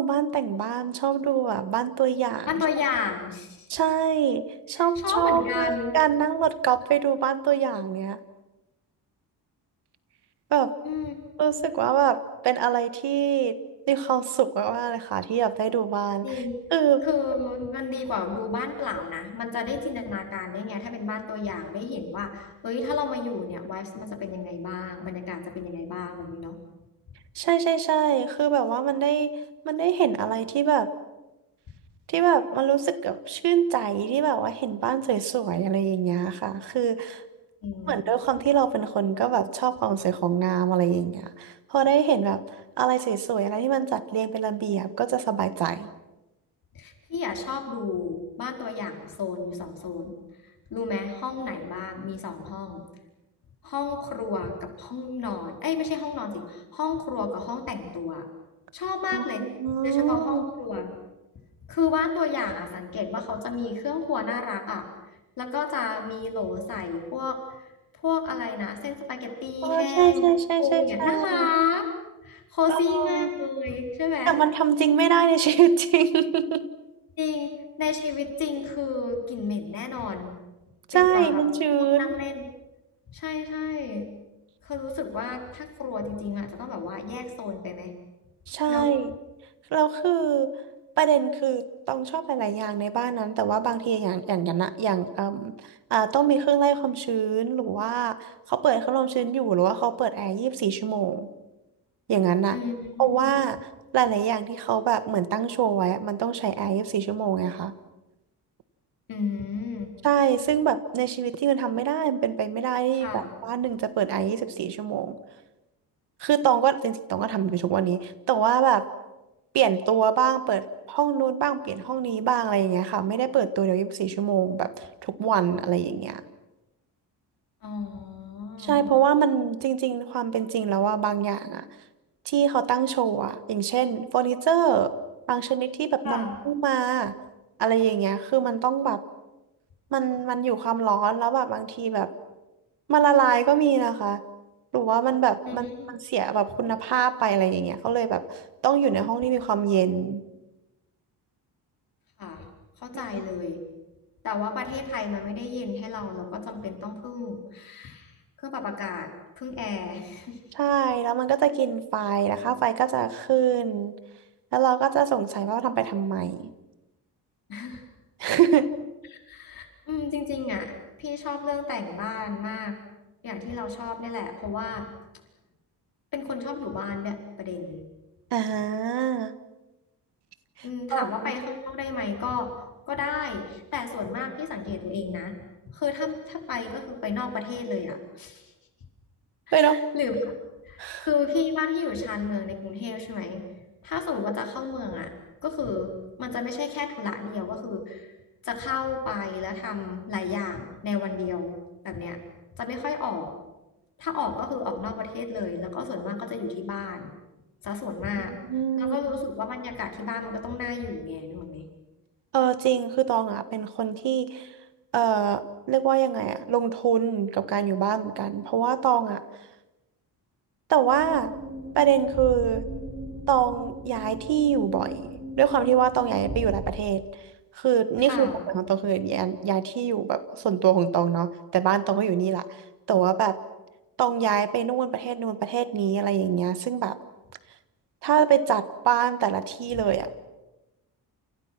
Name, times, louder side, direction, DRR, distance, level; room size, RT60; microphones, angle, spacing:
voice 1, 0.0-2.5 3.7-8.2 10.5-10.7 11.4-13.6 13.9-16.3 16.7-17.0 27.3-29.3 29.6-30.9 32.1-37.2 37.9-42.4 42.8-45.9 59.1-60.4 69.6-71.5 72.7-73.3 74.3-76.6 80.9-82.1 88.5-89.1 89.7-90.5 91.0-95.5 95.9-101.3 102.1-102.6 103.0-103.6 103.9-107.7 110.0-115.2 116.2-118.8 119.5-124.7 125.0-126.2 128.6-131.6 132.2-134.9 135.3-137.1 137.6-139.0 139.9-142.1 142.9-144.2 144.7-148.2 148.6-150.2 153.1-153.2 160.5-163.9 164.5-166.5 168.2-168.7 178.3-179.3 180.9-181.3 189.5-189.8 190.8-191.1 208.3-209.0 212.3-214.5 214.9-219.2 220.7-221.3 221.7-222.7 223.3-227.0 227.6-232.4 232.9-233.4 234.0-237.0 238.0-240.1, right 9 dB, 80° right, 12 dB, 1.7 m, -24 dB
voice 2, 2.5-3.7 4.8-5.9 10.8-11.2 16.2-16.5 17.0-26.6 37.6-38.0 46.7-50.2 50.7-52.8 53.6-58.3 58.7-59.5 59.8-61.0 61.7-64.9 65.4-67.7 67.9-70.2 70.6-71.9 72.2-74.4 77.2-77.5 77.8-80.3 80.9-81.4 81.9-82.4 83.1-84.1 84.6-87.9 88.7-88.9 102.5-103.3 109.1-109.9 113.0-113.3 127.6-128.8 136.0-136.4 145.5-145.9 152.2-152.5 152.8-153.6 154.2-158.1 158.4-159.1 159.4-160.4 167.5-167.9 169.1-172.8 173.2-174.9 176.1-177.8 180.6-182.5 182.9-185.4 185.7-188.4 189.5-190.3 190.6-193.4 193.8-195.1 195.4-198.1 198.4-201.6 201.8-202.2 202.6-203.3 204.0-207.1 207.6-208.3 208.8-211.7 228.0-228.4 239.7-239.8, left 6 dB, 60° left, 3 dB, 4.8 m, -31 dB
sound 1, 220.9-226.7, right 1 dB, 30° right, 7.4 m, -37 dB
29.5 x 29.0 x 6.0 m, 1.0 s
cardioid pair, 150°, 40 cm